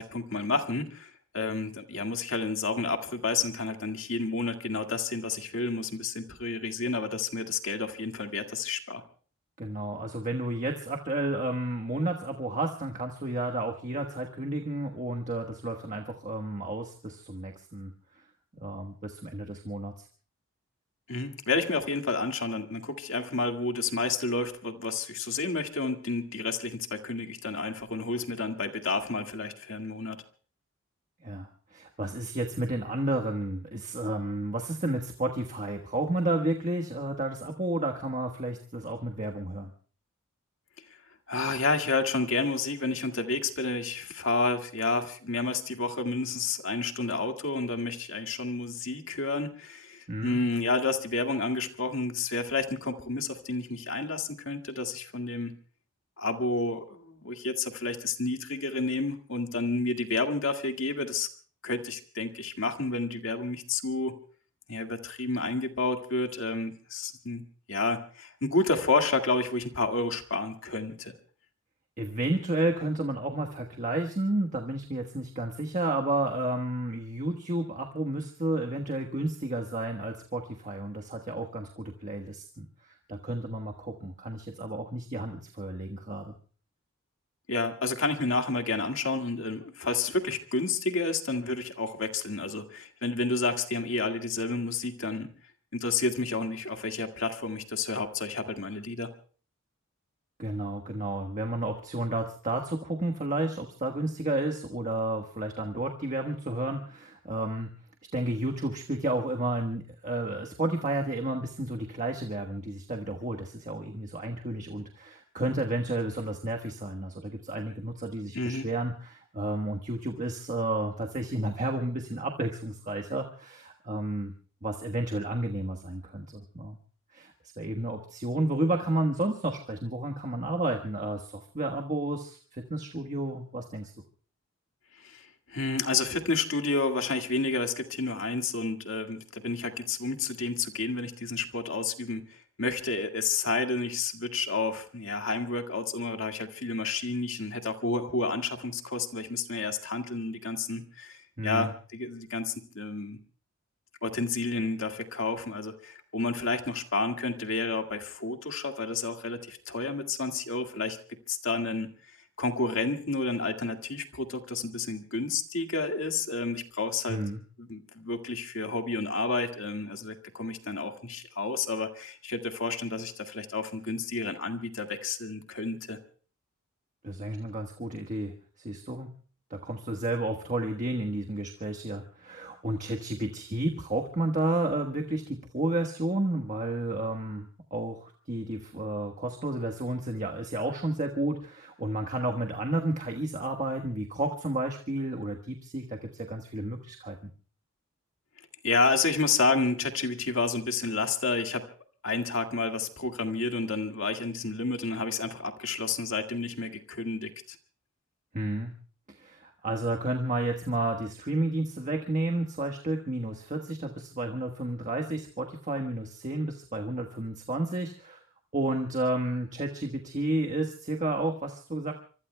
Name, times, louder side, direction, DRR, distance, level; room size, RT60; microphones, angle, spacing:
voice 1, 0.0-9.0 21.1-30.2 41.3-55.5 56.2-61.3 61.6-64.2 64.7-67.4 67.7-71.1 87.5-95.3 95.7-99.1 118.3-118.7 135.0-142.3 142.6-151.2 151.4-153.2 154.0-161.0 161.3-161.9 162.4-167.2 167.6-176.0 198.6-201.7 202.0-207.3, left 3 dB, 70° left, 5 dB, 1.9 m, -30 dB
voice 2, 9.6-17.9 18.6-20.1 31.2-39.7 50.1-50.4 72.0-86.3 100.4-107.7 108.1-124.3 124.6-126.8 127.1-133.9 151.4-151.7 167.1-167.4 177.0-179.1 179.5-197.3 208.3-208.7 209.2-218.2 218.5-221.9, right 1 dB, 35° right, 2 dB, 1.3 m, -31 dB
25.5 x 24.5 x 2.2 m, 0.41 s
head